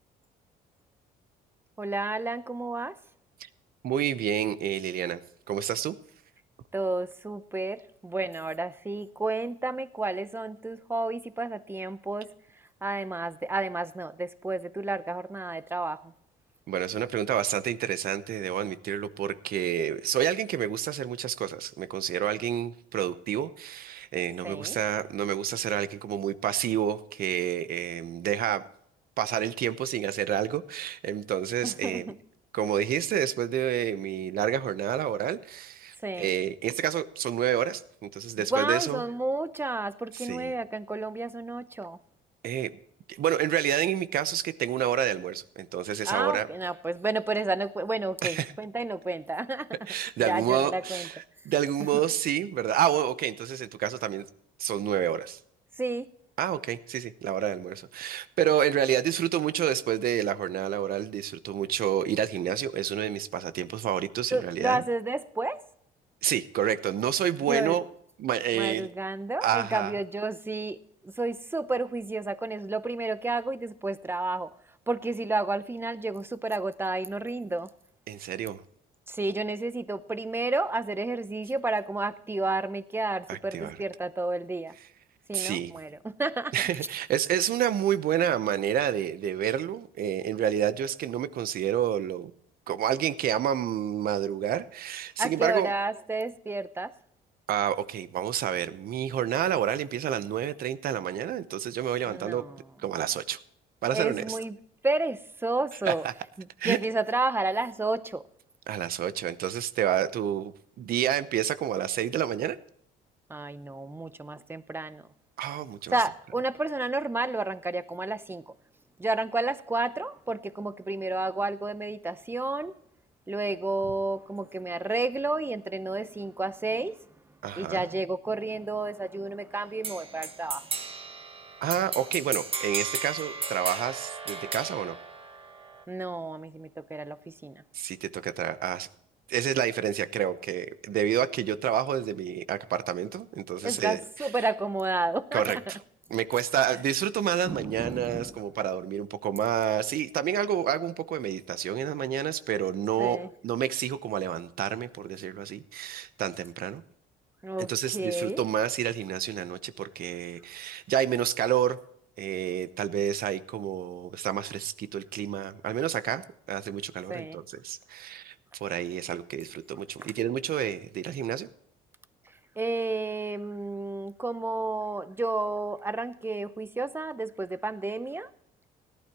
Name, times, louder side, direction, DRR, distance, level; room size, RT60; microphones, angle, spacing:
voice 1, 1.8-2.9 6.7-12.3 12.8-16.1 24.4-24.8 31.6-32.1 36.0-36.3 38.4-42.0 46.1-49.7 50.2-51.1 51.9-52.0 55.8-56.1 64.3-65.6 67.5-67.8 68.5-70.8 71.0-74.5 74.9-77.7 79.1-84.7 85.3-86.5 95.2-96.9 102.1-102.6 103.9-104.6 104.8-106.0 106.4-108.2 113.3-115.0 115.9-118.5 119.0-122.7 123.3-127.0 127.6-130.7 135.9-137.6 143.6-145.4 147.5-148.3 153.0-153.3 157.4-158.4 167.1-167.4 170.0-170.1 172.6-178.3, right 2 dB, 15° right, 13 dB, 0.8 m, -31 dB
voice 2, 3.8-5.2 5.5-5.9 16.7-28.6 29.2-32.1 32.5-39.0 40.1-40.5 42.4-42.7 43.1-46.5 48.2-48.5 49.9-54.2 54.6-55.4 56.4-64.8 66.2-67.8 68.2-68.9 69.4-69.9 78.1-78.6 83.3-83.8 85.3-85.8 86.5-92.3 92.7-95.7 97.5-102.5 102.8-103.4 103.8-104.4 105.9-106.1 106.6-106.8 108.7-112.6 115.4-116.0 127.4-127.9 131.6-135.0 137.7-138.9 139.3-144.3 145.3-145.6 146.1-153.2 153.4-156.8 157.6-161.8 162.2-168.3 168.6-171.5, right 10 dB, 60° right, 14 dB, 0.9 m, -29 dB
sound 1, 129.8-135.8, right 5 dB, 35° right, 1.5 m, -35 dB
18.0 x 11.5 x 3.0 m, 0.68 s
cardioid pair, 110°, 17 cm